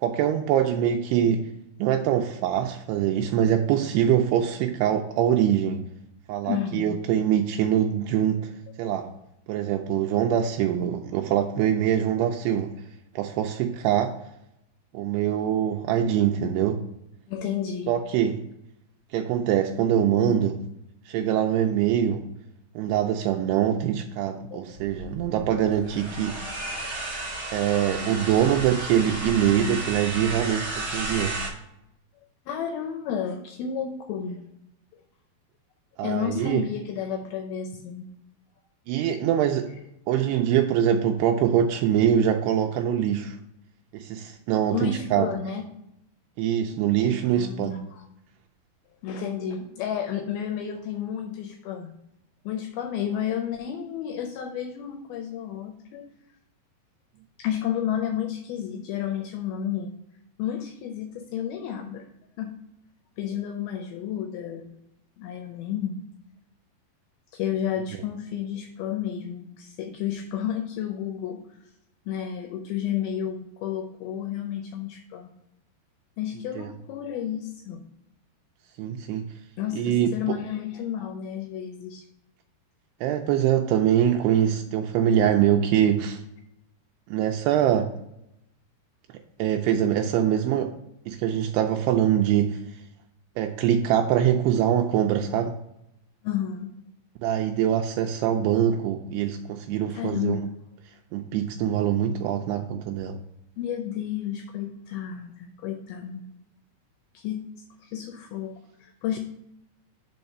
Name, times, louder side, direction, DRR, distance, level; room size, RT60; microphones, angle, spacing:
voice 1, 0.0-1.5 1.8-5.8 6.3-8.5 8.8-9.1 9.5-12.7 13.2-14.2 14.9-16.8 17.9-18.4 19.1-20.6 21.1-22.2 22.8-26.4 27.5-31.4 36.0-36.6 38.9-39.7 40.1-43.4 43.9-45.3 46.4-47.7 76.6-76.7 78.8-79.3 79.8-80.1 83.0-86.2 87.1-87.9 89.4-90.7 91.1-92.6 93.4-95.6 97.2-100.5 101.1-103.2, right 10 dB, 85° right, 3 dB, 2.5 m, -23 dB
voice 2, 6.4-7.0 17.3-17.9 24.5-24.6 32.5-34.4 36.0-38.1 39.0-39.3 39.7-39.8 44.7-45.6 47.3-48.0 49.0-51.9 52.5-56.1 57.4-59.9 60.4-62.1 62.4-62.5 63.2-64.6 65.2-66.0 67.3-71.4 72.1-75.3 76.2-77.8 79.6-82.0 96.2-96.8 97.6-97.7 99.9-100.5 103.6-106.3 107.1-107.4 107.8-108.6 108.8-109.2, left 9 dB, 80° left, 5 dB, 2.3 m, -31 dB
sound 1, 24.8-31.5, right 2 dB, 55° right, 1.0 m, -33 dB
5.5 x 4.9 x 5.3 m, 0.82 s
omnidirectional pair, 4.8 m